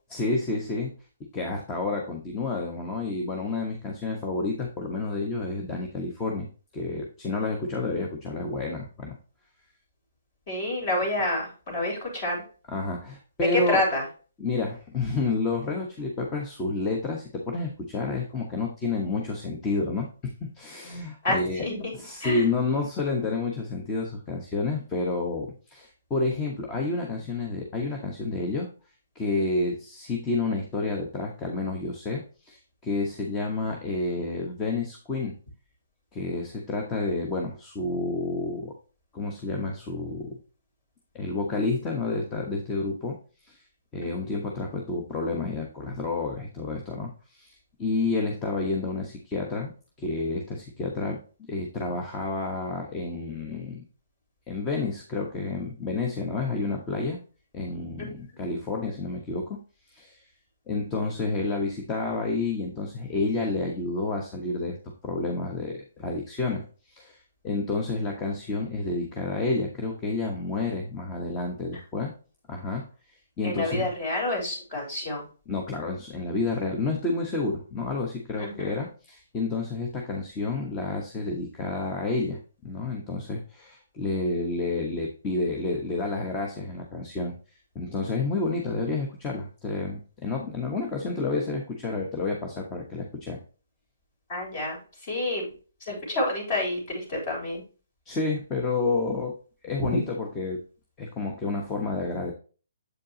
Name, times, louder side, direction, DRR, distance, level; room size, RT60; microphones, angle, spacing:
voice 1, 0.1-0.9 1.3-6.5 6.7-9.2 12.7-13.8 14.4-21.6 21.9-28.7 29.1-35.3 36.1-38.7 39.1-40.4 41.1-43.6 43.9-49.7 50.0-51.2 51.5-53.8 54.5-57.2 57.5-59.6 59.9-60.2 60.7-67.2 67.4-72.1 72.5-73.9 75.5-87.3 87.7-93.4 98.1-99.3 99.6-100.6 101.0-102.3, left 3 dB, 15° left, 0 dB, 1.1 m, -30 dB
voice 2, 10.5-12.4 13.5-14.0 21.2-21.9 22.2-22.5 73.4-75.3 78.4-78.8 94.3-95.5 95.9-97.6 99.8-99.9, left 1 dB, 35° left, 0 dB, 3.4 m, -28 dB
7.9 x 5.1 x 2.8 m, 0.37 s
figure-of-eight pair, 135°, 0 cm